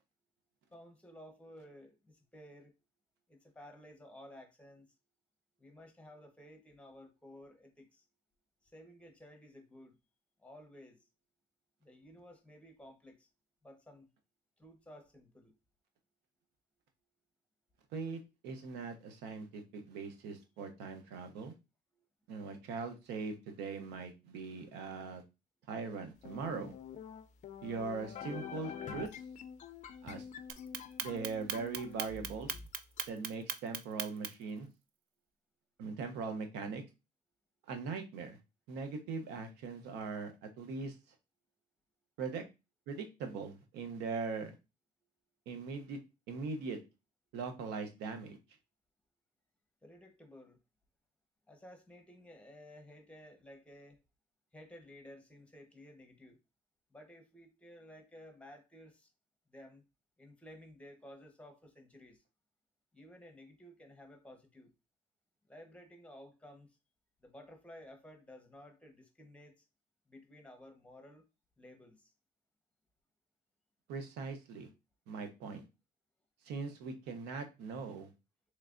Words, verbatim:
Council of uh, Despair. It's a paralyze all actions. We must have the faith in our core ethics. Saving a child is a good, always. The universe may be complex, but some truths are simple. Fate is not a scientific basis for time travel. You know, a child saved today might be a tyrant tomorrow. Your simple truths, as they're very variables that makes temporal machines, I mean temporal mechanics, a nightmare. Negative actions are at least predict, predictable in their immediate immediate localized damage. Predictable. Assassinating a hated like a hated leader seems a clear negative. But if it uh, like uh, matures them, inflaming their causes of centuries, even a negative can have a positive, liberating outcomes. The butterfly effect does not discriminate between our moral labels. Precisely my point. Since we cannot know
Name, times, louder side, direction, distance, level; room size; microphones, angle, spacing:
voice 1, 0.7-2.7 3.3-4.9 5.6-8.0 8.6-10.0 10.4-11.1 11.8-13.3 13.6-14.1 14.6-15.5 49.8-50.6 51.5-54.0 54.5-56.4 56.9-59.1 59.5-59.8 60.2-62.2 62.9-64.7 65.5-66.7 67.2-69.6 70.1-71.3 71.6-72.1, left 1 dB, 5° left, 0.8 m, -55 dB
voice 2, 17.9-21.5 22.3-25.2 25.7-26.7 27.6-29.1 30.0-30.3 31.0-32.5 33.1-34.7 35.8-36.8 37.7-38.4 38.7-41.0 42.2-42.4 42.9-44.5 45.5-46.0 46.3-46.8 47.3-48.4 73.9-74.7 75.1-75.6 76.4-78.1, right 4 dB, 90° right, 0.7 m, -40 dB
sound 1, 26.2-33.1, left 7 dB, 45° left, 0.4 m, -46 dB
Clock, 30.5-34.5, right 9 dB, 60° right, 0.4 m, -38 dB
3.2 x 3.2 x 2.5 m
cardioid pair, 110°, 17 cm